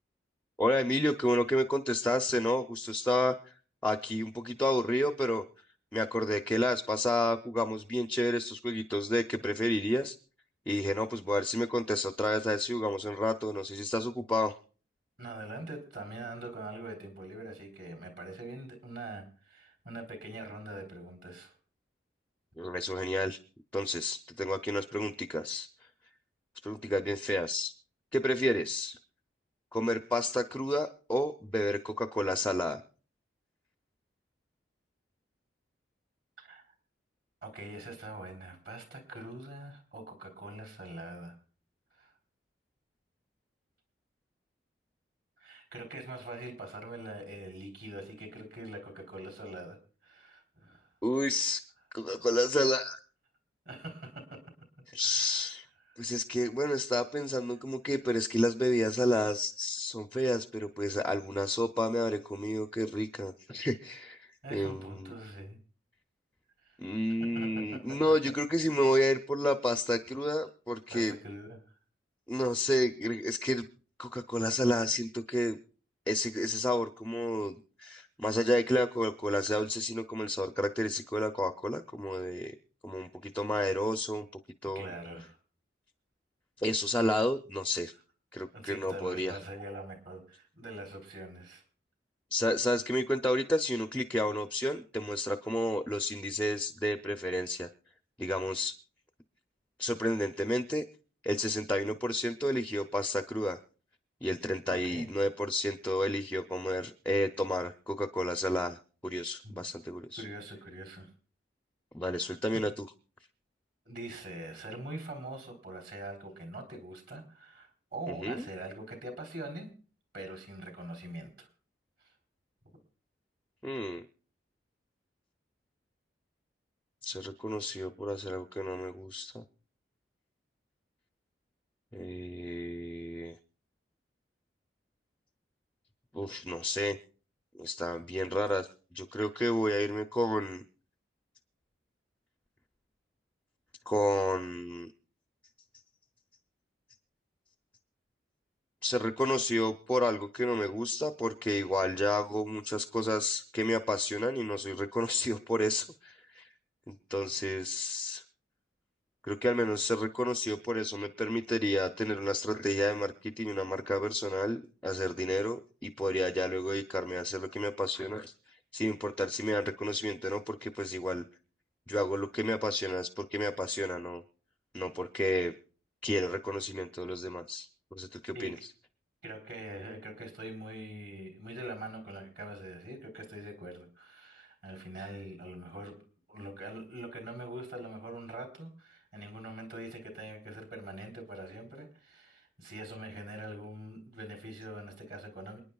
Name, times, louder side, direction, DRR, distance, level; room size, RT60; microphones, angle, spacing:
voice 1, 0.6-3.3 3.8-5.4 5.9-10.2 10.7-14.6 22.6-23.4 23.7-25.7 26.6-27.7 28.1-29.0 29.7-32.8 51.0-51.6 51.9-53.0 54.9-55.7 56.0-65.1 66.8-71.1 72.3-73.7 74.0-75.6 76.1-82.5 82.8-84.3 84.6-84.9 86.6-87.9 88.3-89.4 92.3-97.7 98.2-98.7 99.8-100.8 101.2-103.6 104.2-108.8 109.0-110.2 111.9-112.9 118.1-118.5 123.6-124.0 127.0-129.4 131.9-133.4 136.1-137.0 137.6-140.6 143.9-144.9 148.8-156.5 156.9-158.2 159.2-171.2 171.9-174.2 174.7-175.5 176.0-178.7, left 1 dB, 10° left, 6 dB, 0.5 m, -31 dB
voice 2, 15.2-21.5 36.4-36.6 37.4-41.4 42.0-42.1 45.4-49.8 50.0-50.9 52.1-52.3 53.7-54.4 55.0-55.5 64.4-65.6 66.6-66.8 67.2-67.8 68.7-68.9 70.9-71.6 84.8-85.4 88.5-91.6 104.7-105.1 109.4-109.6 110.2-111.1 113.9-119.7 120.1-121.5 122.0-122.1 178.3-178.5 179.2-185.9 186.3-195.6, right 1 dB, 50° right, 3 dB, 3.5 m, -44 dB
28.0 x 9.9 x 2.3 m, 0.38 s
head